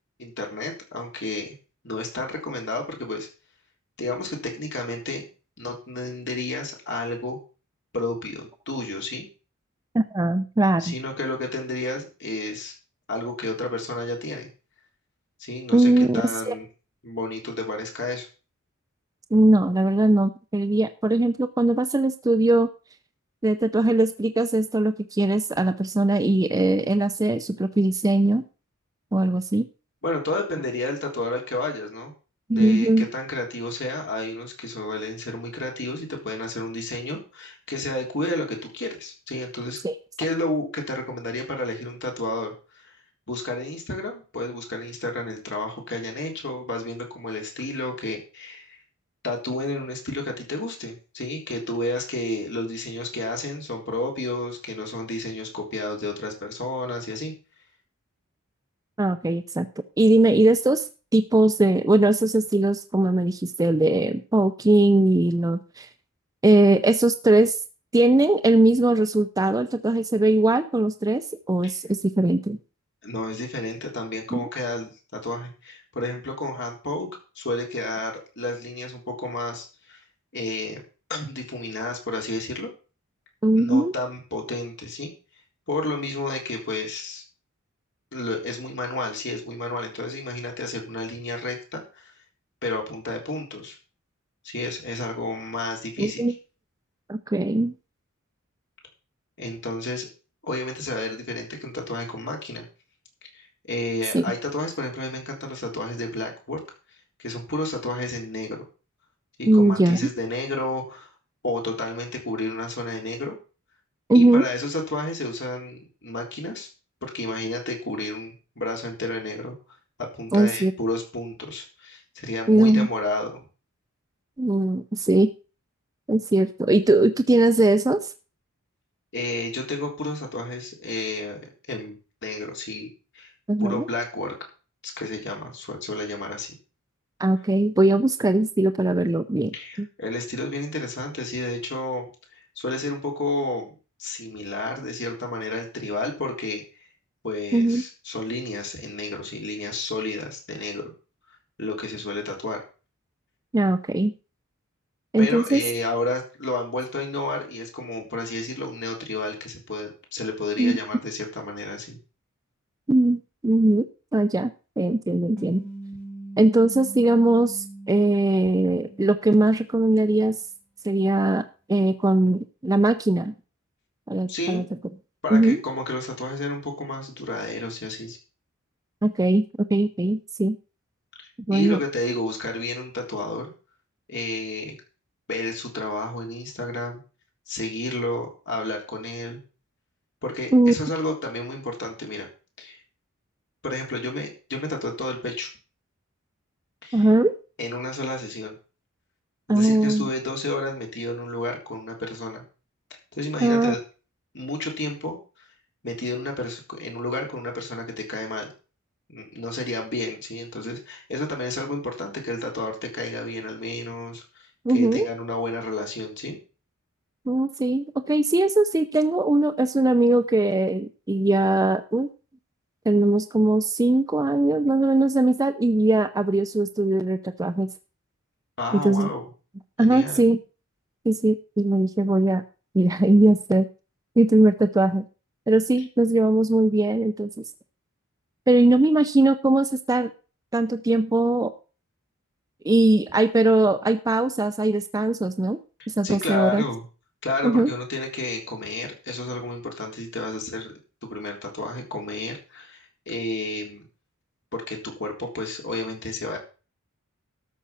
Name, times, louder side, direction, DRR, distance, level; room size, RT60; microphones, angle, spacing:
voice 1, 0.2-1.5 1.8-3.3 4.0-5.2 5.6-7.4 7.9-9.3 10.8-12.7 13.1-14.5 15.4-16.7 17.0-18.3 30.0-32.1 32.6-39.8 40.2-42.5 42.8-42.9 43.3-48.8 49.2-57.3 73.0-77.1 77.4-80.0 80.3-80.8 81.1-82.7 83.6-85.1 85.7-87.2 88.1-92.1 92.6-93.8 94.4-96.2 99.4-100.1 100.4-102.6 103.2-106.6 107.2-108.7 109.4-111.1 111.4-113.4 114.1-116.7 117.0-119.6 120.0-123.4 129.1-131.4 131.7-132.9 133.1-133.3 133.6-134.4 134.8-136.5 139.5-142.1 142.6-143.7 144.0-146.6 147.2-150.9 151.6-152.6 155.2-162.0 174.3-174.7 175.2-178.2 181.2-183.5 184.1-184.8 185.3-187.0 187.5-189.4 190.2-192.3 192.6-192.8 193.6-195.5 196.8-197.1 197.6-198.5 199.5-202.4 203.2-203.8 204.3-205.2 205.8-208.5 209.1-214.5 214.7-216.4 228.6-229.2 229.8-230.3 246.0-246.8 247.2-250.7 251.0-253.8 254.5-256.4, left 2 dB, 55° left, 1 dB, 3.7 m, -31 dB
voice 2, 9.9-10.9 15.7-16.5 19.3-22.7 23.4-28.4 29.1-29.6 32.5-33.1 39.8-39.9 59.0-59.7 60.0-60.9 61.1-65.9 66.4-67.6 67.9-72.6 74.3-74.4 83.4-83.9 96.0-96.3 97.1-97.7 104.1-104.2 109.5-110.0 114.1-114.5 120.3-120.7 122.5-122.9 124.4-125.3 126.1-128.1 133.5-133.9 137.2-139.5 139.8-139.9 147.5-147.8 153.5-154.1 155.1-155.6 160.6-160.8 162.9-163.9 164.1-164.5 164.8-165.6 166.4-170.4 170.8-171.4 171.7-173.3 174.1-174.6 175.3-175.6 179.0-180.6 181.5-181.8 190.5-190.7 196.9-197.3 199.5-200.1 203.4-203.8 214.6-215.1 217.3-222.1 222.9-227.7 228.7-229.1 229.8-230.4 231.1-232.4 232.7-233.7 234.2-235.0 235.5-237.4 238.5-240.1 240.5-241.5 242.6-245.6 245.9-246.6 247.4-247.7, right 2 dB, 15° right, 9 dB, 0.5 m, -20 dB
sound 1, 165.4-170.0, right 2 dB, 5° left, 2.1 m, -41 dB
13.0 x 6.1 x 5.7 m, 0.34 s
head